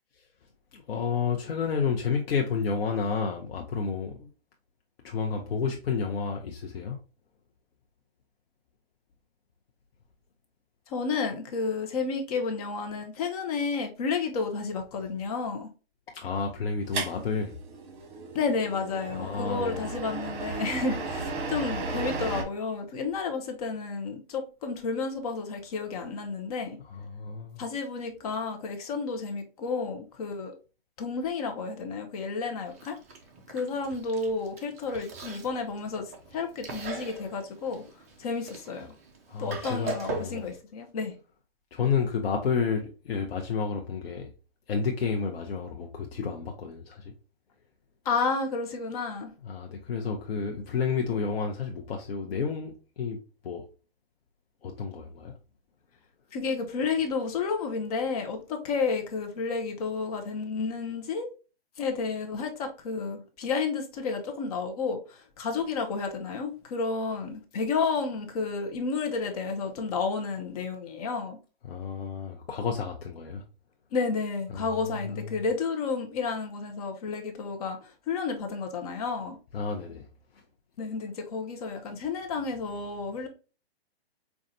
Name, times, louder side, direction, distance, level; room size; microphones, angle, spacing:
voice 1, 0.7-4.3 5.0-7.0 16.1-17.5 19.1-19.9 26.9-27.6 39.3-40.4 41.7-44.3 44.7-47.1 49.4-53.2 53.4-53.6 54.6-55.3 71.7-73.4 74.5-74.7 75.0-75.2 79.5-80.0, left 5 dB, 70° left, 0.8 m, -30 dB
voice 2, 10.9-15.7 18.3-26.8 27.6-30.5 31.0-33.0 33.5-37.8 38.2-38.9 39.4-41.1 48.0-49.3 56.3-61.3 61.8-71.4 73.9-79.4 80.8-83.3, left 4 dB, 35° left, 0.7 m, -31 dB
sound 1, 16.9-22.4, right 3 dB, 50° right, 1.2 m, -35 dB
Chewing mastication, 32.7-40.6, right 3 dB, 15° right, 0.3 m, -41 dB
5.2 x 2.4 x 2.6 m
hypercardioid pair, 140°, 31 cm